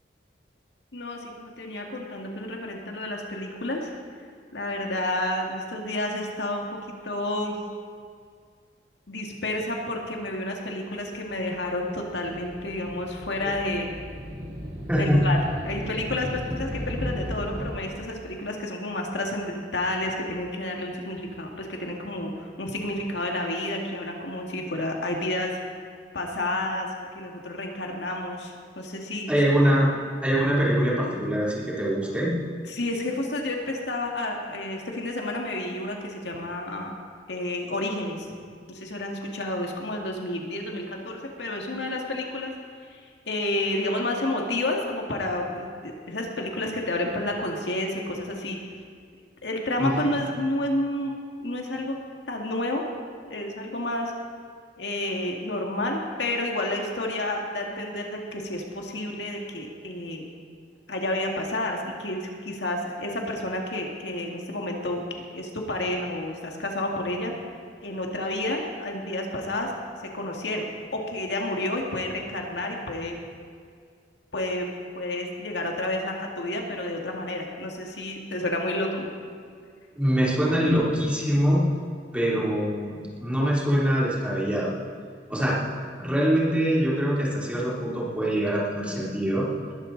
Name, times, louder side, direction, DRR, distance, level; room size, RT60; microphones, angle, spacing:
voice 1, 0.9-4.0 4.5-7.6 9.1-13.9 15.0-15.4 15.6-25.6 26.1-26.9 27.1-29.4 32.6-36.9 37.3-38.3 38.7-42.5 42.9-48.6 49.4-51.1 51.4-52.0 52.3-52.8 53.3-54.1 54.8-60.2 60.9-65.0 65.3-67.3 67.8-69.7 70.1-73.2 74.3-74.7 74.9-79.1, left 1 dB, 80° left, 1 dB, 2.0 m, -30 dB
sound 1, 11.2-17.7, equal, 65° right, 2.3 m, -35 dB
voice 2, 14.9-15.2 29.3-29.9 30.2-32.3 49.8-49.9 79.9-81.6 82.1-84.7 85.3-85.6 86.0-89.4, equal, 5° right, -6 dB, 3.0 m, -23 dB
21.0 x 12.5 x 4.0 m, 2.1 s
head